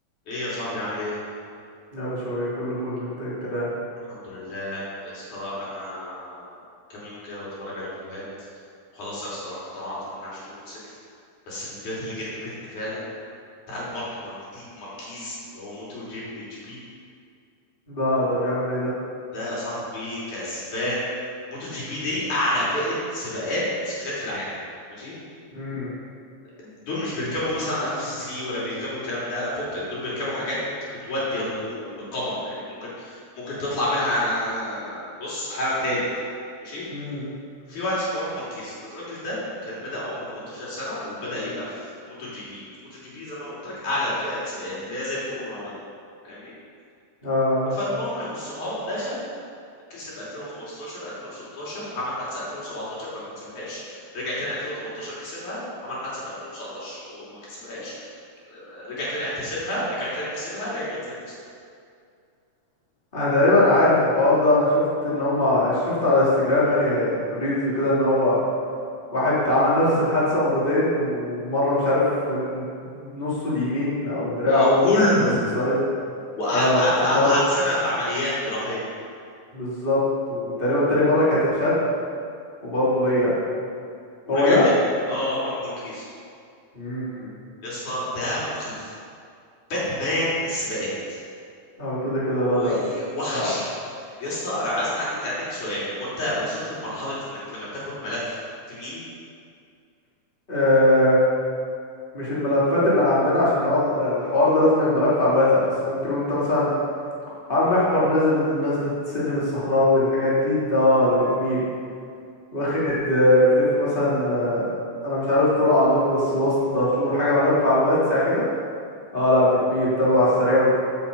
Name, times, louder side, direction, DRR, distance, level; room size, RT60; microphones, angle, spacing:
voice 1, 0.3-1.2 4.0-6.5 6.9-8.2 8.9-10.8 11.5-13.0 13.7-16.8 19.3-21.1 21.5-24.5 24.9-25.1 26.6-30.6 31.0-36.0 36.6-36.8 37.7-39.4 39.6-41.6 42.1-45.7 46.2-46.5 47.6-49.2 49.9-57.9 58.5-61.3 74.5-75.4 76.3-78.8 84.3-84.7 85.1-86.1 87.6-88.9 89.7-90.9 92.3-93.7 94.2-98.4 98.7-99.0, left 1 dB, 75° left, -8 dB, 5.2 m, -29 dB
voice 2, 1.9-3.7 17.9-18.9 25.5-25.9 36.9-37.3 47.2-47.7 63.1-68.4 69.1-72.6 73.0-74.8 75.5-75.7 76.5-77.3 79.5-80.0 80.3-81.8 82.6-83.3 84.3-84.6 86.7-87.3 91.8-92.8 93.3-93.5 100.5-101.2 102.1-106.7 107.5-111.6 112.5-114.7 115.0-118.4 119.1-120.7, left 1 dB, 15° left, -8 dB, 3.4 m, -21 dB
16.0 x 8.4 x 5.6 m, 2.4 s
omnidirectional pair, 3.5 m